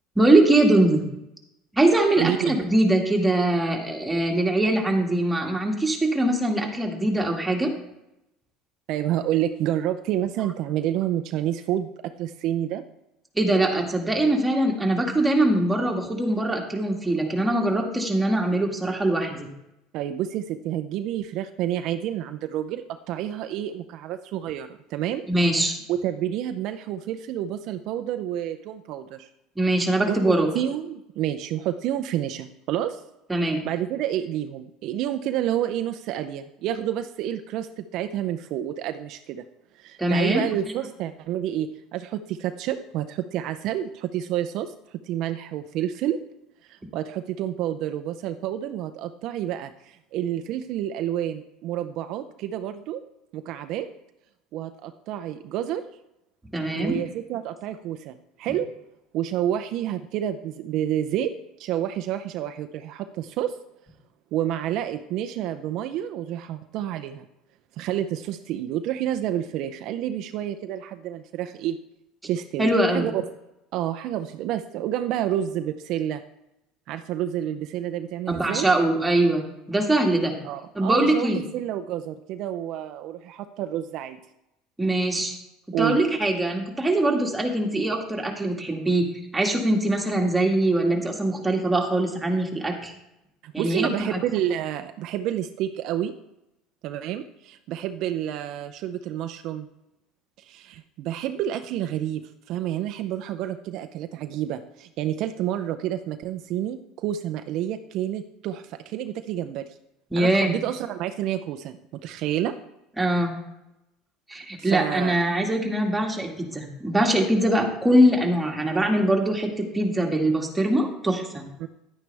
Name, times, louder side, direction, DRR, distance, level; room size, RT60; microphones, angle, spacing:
voice 1, 0.2-1.0 1.7-7.7 13.4-19.5 25.3-25.8 29.6-30.5 33.3-33.6 40.0-40.4 56.5-57.0 72.6-73.1 78.3-80.4 80.8-81.4 84.8-85.4 85.8-89.1 89.3-92.9 93.5-94.2 110.1-110.5 113.0-113.3 114.3-121.4, right 1 dB, 10° right, 0 dB, 1.9 m, -22 dB
voice 2, 2.2-2.6 8.9-12.8 19.9-25.3 25.9-29.3 30.1-33.0 33.6-39.4 39.7-46.2 46.6-53.0 53.3-53.9 54.5-55.8 56.7-58.7 59.1-61.3 61.6-63.6 64.3-67.3 67.8-71.8 72.3-73.2 73.7-76.2 76.9-78.7 80.4-84.2 85.7-86.0 93.4-96.1 96.8-99.7 100.4-109.7 110.2-112.5 114.6-115.2 121.6-121.7, right 11 dB, 60° right, 8 dB, 0.6 m, -29 dB
11.0 x 9.5 x 3.4 m, 0.87 s
supercardioid pair, 125°, 0 cm